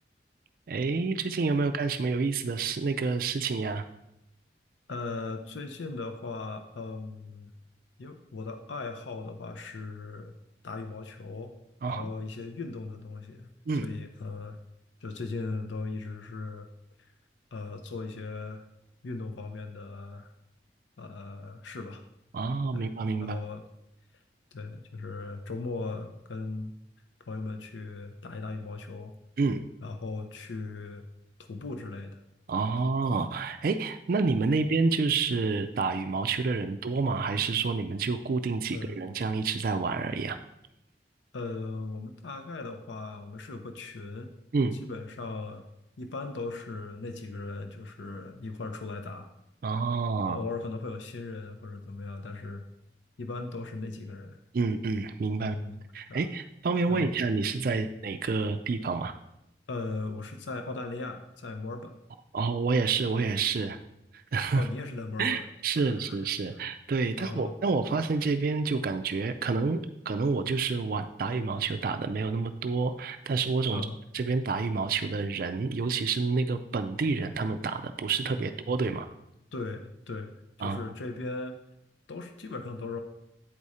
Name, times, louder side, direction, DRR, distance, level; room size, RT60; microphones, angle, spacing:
voice 1, 0.7-3.9 11.8-12.1 13.7-13.9 22.3-23.4 29.4-29.6 32.5-40.4 44.5-44.8 49.6-50.4 54.5-55.6 55.9-59.1 62.3-63.8 64.3-64.6 65.2-69.8 70.1-73.9 74.1-79.1 80.6-80.8, right 4 dB, 50° right, 8 dB, 0.4 m, -28 dB
voice 2, 4.9-7.5 8.0-10.3 10.6-11.5 11.9-13.5 13.8-14.6 15.0-16.7 17.0-17.1 17.5-18.6 19.0-20.3 21.0-22.0 22.7-22.9 23.2-23.6 24.5-26.7 27.3-29.1 29.8-31.0 31.5-32.2 38.7-39.0 41.3-44.3 44.8-45.6 46.0-49.3 50.3-52.6 53.2-54.4 55.4-55.8 56.1-56.3 56.9-57.1 57.7-57.9 59.7-62.0 64.6-65.4 65.8-66.2 67.2-67.5 73.7-74.0 78.4-78.5 79.5-80.3 80.6-81.6 82.1-83.0, left 3 dB, 90° left, 6 dB, 0.6 m, -38 dB
8.8 x 4.1 x 4.8 m, 0.85 s
head